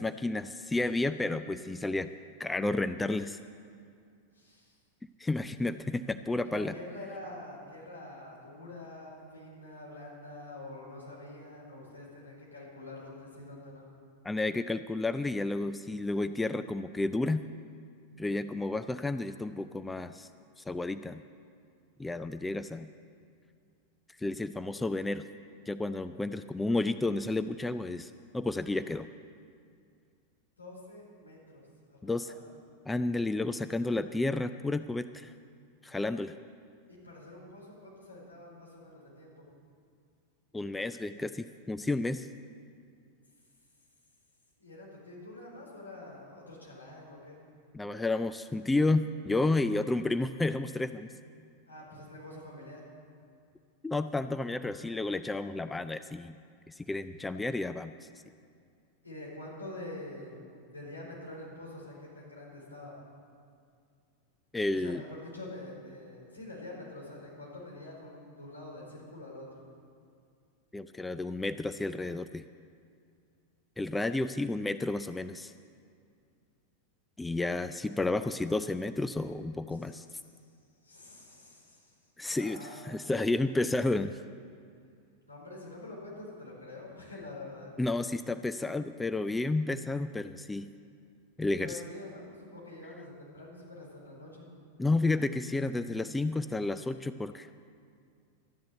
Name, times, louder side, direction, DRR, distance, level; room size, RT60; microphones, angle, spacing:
voice 1, 0.0-2.1 2.4-3.4 5.2-6.7 14.2-17.4 18.2-20.3 20.6-21.2 22.0-22.9 24.2-25.2 25.7-29.1 32.0-32.3 32.9-35.3 35.8-36.3 40.5-42.3 47.7-51.1 53.8-56.4 56.7-57.9 64.5-65.0 70.7-72.4 73.8-75.5 77.2-80.0 82.2-84.2 87.8-90.7 91.4-91.8 94.8-97.5, left 2 dB, 10° left, 11 dB, 0.4 m, -31 dB
voice 2, 4.3-4.8 6.4-13.9 30.6-32.5 36.9-39.4 44.6-47.4 51.7-52.8 59.0-60.4 60.7-63.0 64.7-69.6 79.7-80.4 80.8-82.9 85.3-87.8 91.6-94.5, left 2 dB, 80° left, -4 dB, 4.6 m, -46 dB
13.0 x 10.5 x 7.9 m, 2.3 s
figure-of-eight pair, 90°, 0 cm